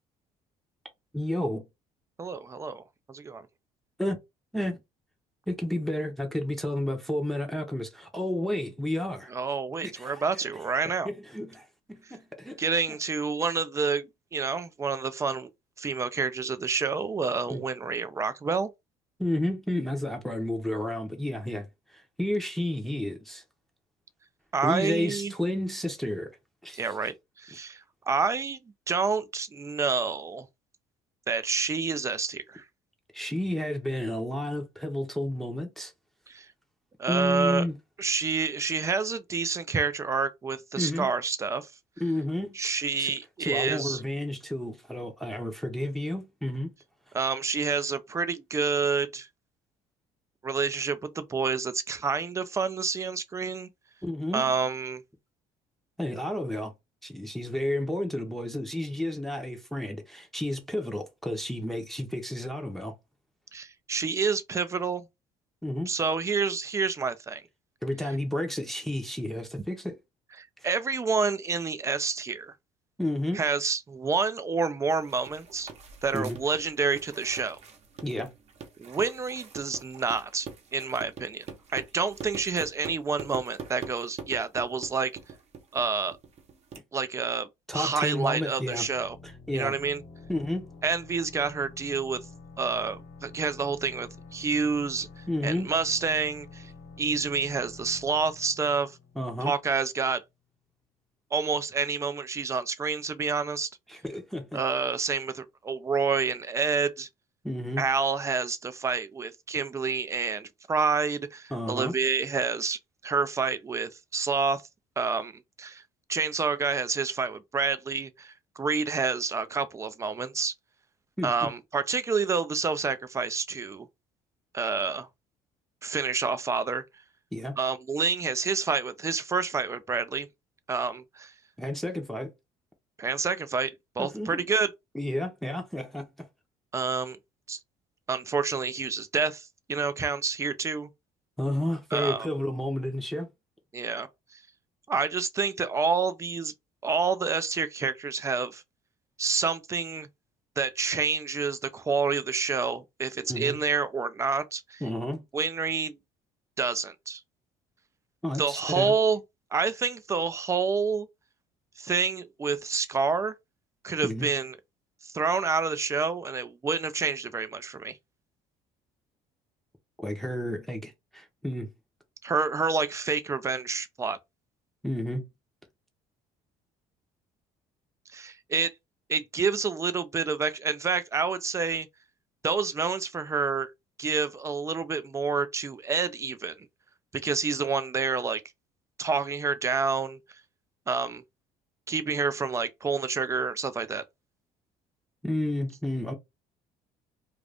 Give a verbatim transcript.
Yo, Hello, hello. How's it going? eh, eh, it could be better. I could be talking about Full Metal Alchemist. Oh, wait, we are. Oh, wait, we're about to right now. Getting to one of the, you know, one of the fun female characters of the show, uh, Winry Rockabelle. Mm-hmm. That's I probably moved it around, but yeah, yeah. Here she is, Rize's I, twin sister. yeah, right. I don't know that she is S tier. She has been in a lot of pivotal moments. Uh, Mm, she she has a decent character arc with the mm-hmm, Scar stuff. mm-hmm. To, She to I will is, revenge to I don't I will forgive you. Mm-hmm. um, she has a pretty good relationship with the boys that's kind of fun to see on screen. Mm-hmm. Um, Hey, Autoville. She, she's very important to the boys. So she's just not a friend. She is pivotal because she makes she fixes Autoville. she is pivotal. Hmm. So here's here's my thing. Every time he breaks it, she she has to fix it. Everyone in the S tier Hmm. has one or more moments that are Hmm. legendary to the show. Yeah. Winry does not, in my opinion. I don't think she has any one moment that goes, yeah, that was like uh like a Top ten highlight moment. of the Yeah. show. You know Yeah. what I mean? Hmm. Envy's got her deal with uh has the whole thing with Hughes and Hmm. Mustang. Izumi has the sloth stuff. Uh-huh. Hawkeye's got almost any moment she's on screen, to be honest. Uh, same with Roy and Ed. Hmm. Al has the fight with Kimberly and Pride. Uh-huh. Olivier has her fight with Sloth. Um, Chainsaw Guy has his fight with Bradley. Greed has a couple of moments. Um, particularly though the self-sacrifice to uh, finish off Father. Yeah. Um, Ling has his fight with his first fight with Bradley. Um, And second fight. and second fight, both pretty good. Yeah. Yeah. Um, unfortunately, Hughes' death, you know, counts here too. Uh-huh. Very Um, pivotal moment in the show. yeah, I just think that all these, all the S tier characters have something that changes the quality of the show if it's in Hmm. there or not. Uh-huh. Winry doesn't. Oh, The that's fair. whole, I think the whole thing with Scar could have Hmm. been thrown out of the show and it wouldn't have changed it very much for me. Like her, like, mm, Her her like fake revenge plot. hmm It it gives a little bit of extra. In fact, I would say those moments for her give a little bit more to Ed even because he's the one there like talking her down, um, keeping her from like pulling the trigger, stuff like that. hmm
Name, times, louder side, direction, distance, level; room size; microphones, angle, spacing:
voice 1, 1.1-1.7 4.0-4.2 4.5-4.8 5.5-9.3 9.8-10.2 11.0-11.7 12.1-12.6 17.5-17.6 19.2-23.4 24.6-26.3 26.6-26.9 33.1-35.9 37.1-37.8 40.8-41.1 42.0-42.6 43.0-43.1 43.4-46.7 54.0-54.5 56.0-56.7 57.0-62.9 65.6-65.9 67.8-70.0 73.0-73.4 76.1-76.4 78.0-78.3 87.7-88.9 89.2-89.7 90.3-90.6 95.3-95.7 99.2-99.5 103.9-104.6 107.4-107.8 111.5-111.9 121.2-121.5 127.3-127.6 131.6-132.3 134.0-134.4 134.9-136.1 141.4-143.3 153.2-153.5 154.8-155.2 158.2-158.9 164.0-164.3 170.0-171.7 174.8-175.3 195.2-196.1, left 1 dB, ahead, 0.8 m, -31 dB
voice 2, 2.2-2.8 3.1-3.5 9.3-11.1 12.6-15.5 15.8-18.7 24.5-25.3 26.8-28.6 28.9-30.5 31.3-32.6 36.3-36.5 37.0-37.6 38.0-41.7 42.5-44.0 47.1-49.3 50.4-53.7 54.3-55.0 63.5-65.1 65.9-67.4 70.4-72.5 73.3-75.7 76.0-77.6 78.8-80.5 80.7-81.5 81.7-85.1 85.7-86.2 86.9-89.2 89.5-90.0 90.8-92.2 92.6-96.7 97.0-99.0 99.4-100.2 101.3-103.7 104.5-107.1 107.8-114.6 115.0-115.3 115.6-115.8 116.1-120.5 121.2-123.9 124.5-125.1 125.8-126.8 127.6-130.3 130.7-131.3 133.0-134.7 136.7-137.2 137.5-137.6 138.1-140.9 141.9-142.3 143.7-144.4 144.9-146.5 146.8-148.6 149.2-150.1 150.6-154.8 155.3-156.0 156.6-157.2 158.4-159.2 159.5-161.1 161.8-163.3 163.8-164.6 165.0-168.0 172.2-174.2 178.1-178.7 179.1-181.9 182.4-183.7 184.0-186.5 187.1-188.4 189.0-190.2 190.9-191.2 191.9-194.0, right 5 dB, 20° right, 0.4 m, -28 dB
sound 1, 74.9-86.8, right 6 dB, 45° right, 0.9 m, -44 dB
sound 2, 88.4-99.9, left 4 dB, 65° left, 1.2 m, -48 dB
2.5 x 2.4 x 3.4 m
cardioid pair, 105°, 15 cm